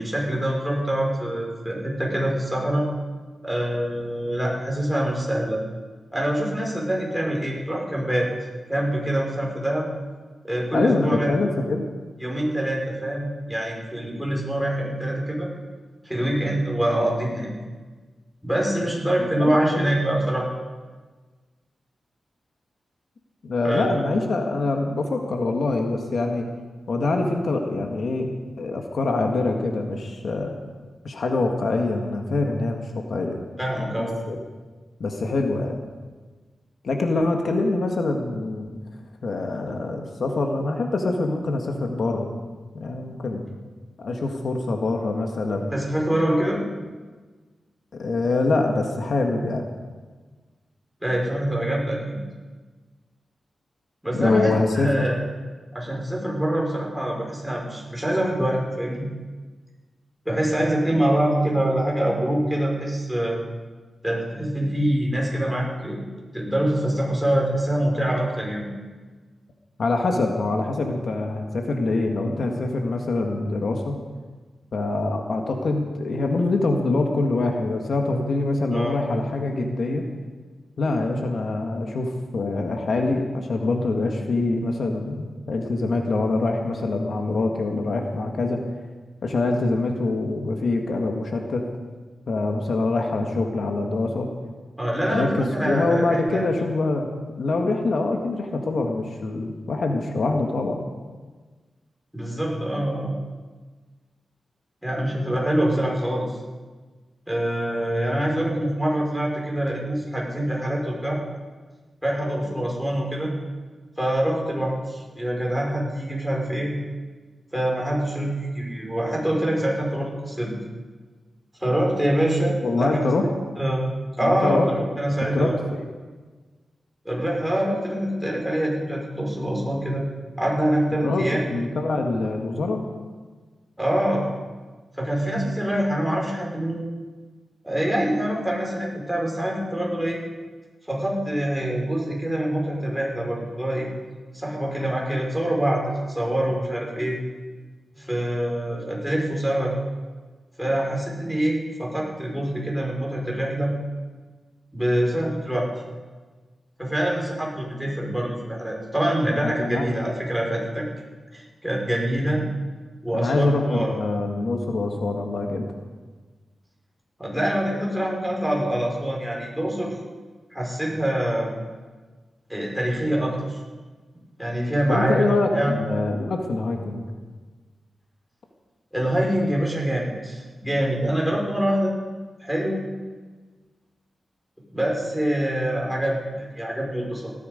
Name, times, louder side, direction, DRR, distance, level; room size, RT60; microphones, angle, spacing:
voice 1, 0.0-2.9 3.4-5.6 6.1-8.3 8.7-9.9 10.4-11.3 12.2-15.5 16.1-17.5 18.4-20.5 23.6-23.9 33.6-34.2 45.7-46.6 51.0-52.2 54.0-55.2 55.7-59.0 60.3-63.4 64.0-66.0 66.3-68.7 78.7-79.0 94.8-96.6 102.1-103.2 104.8-106.3 107.3-111.2 112.0-113.3 114.0-116.7 117.5-120.5 121.6-123.0 123.6-123.8 124.2-125.6 127.1-130.0 130.4-131.4 133.8-134.2 135.0-136.8 137.6-140.2 140.9-143.9 144.3-147.2 147.9-149.7 150.6-153.7 154.7-155.7 156.8-160.9 161.3-162.4 163.0-163.9 167.2-169.9 170.5-171.5 172.5-173.6 174.4-175.7 178.9-181.9 182.4-182.8 184.7-187.2, right 1 dB, ahead, -2 dB, 5.4 m, -25 dB
voice 2, 10.7-11.9 19.2-19.9 23.4-26.5 26.9-28.3 28.6-30.5 31.0-33.4 33.9-34.4 35.0-35.7 36.8-38.8 39.2-42.3 42.7-43.4 44.0-45.7 47.9-49.7 54.1-54.9 69.8-73.9 74.7-80.1 80.8-88.6 89.2-91.6 92.3-94.3 95.1-97.1 97.4-100.8 122.6-123.2 124.2-124.7 125.3-125.6 131.0-132.8 159.4-159.9 163.1-165.7 174.9-177.1, left 2 dB, 70° left, 2 dB, 1.7 m, -24 dB
17.5 x 13.0 x 5.3 m, 1.4 s
cardioid pair, 75°, 0 cm